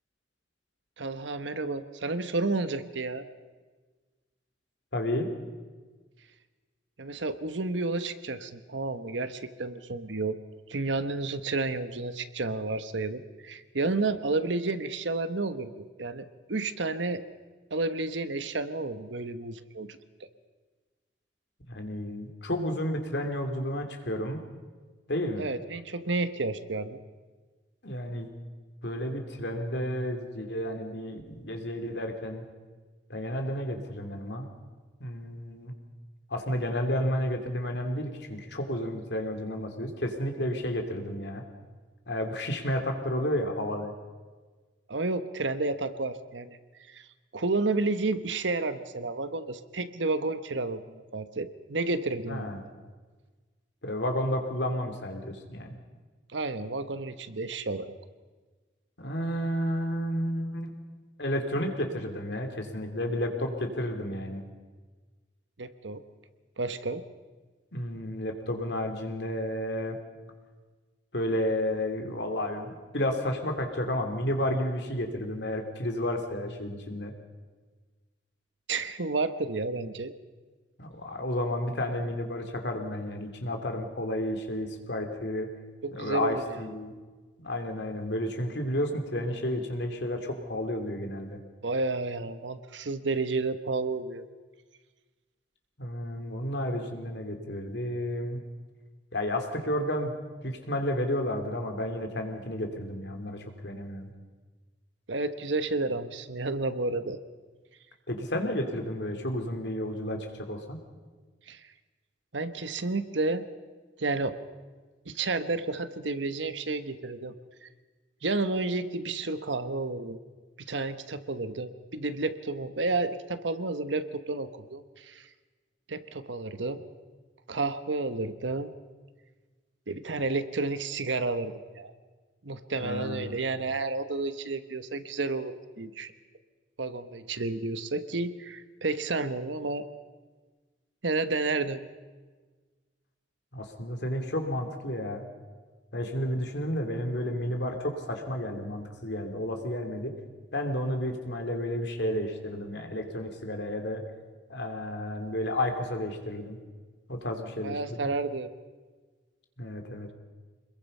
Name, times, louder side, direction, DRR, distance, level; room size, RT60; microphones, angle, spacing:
voice 1, 1.0-3.2 7.0-10.4 10.7-17.2 17.7-20.0 25.4-27.0 44.9-46.6 46.9-47.0 47.3-52.6 56.3-57.9 65.6-66.0 66.6-67.0 78.7-80.1 85.8-86.6 91.6-94.3 105.1-107.2 111.5-111.6 112.3-113.4 114.0-114.4 115.0-117.3 117.6-117.7 118.2-120.2 120.7-125.3 125.9-126.8 127.5-128.7 129.9-131.9 132.4-136.1 136.8-139.9 141.0-141.8 157.6-158.5, right 3 dB, 90° right, 11 dB, 1.2 m, -31 dB
voice 2, 4.9-5.3 21.7-24.4 25.1-25.5 27.8-28.3 28.8-32.4 33.1-34.5 35.0-35.7 36.3-41.4 42.1-43.9 52.3-52.6 53.8-55.8 59.0-60.7 61.2-64.4 67.7-70.0 71.1-77.1 80.8-85.5 85.9-86.9 87.4-91.4 95.8-98.4 99.1-100.1 100.4-104.1 108.1-110.8 132.8-133.4 143.5-145.2 145.9-150.1 150.5-154.0 154.5-156.6 157.1-158.0 159.6-160.1, left 1 dB, 65° left, 4 dB, 3.0 m, -31 dB
26.5 x 21.5 x 5.6 m, 1.4 s
head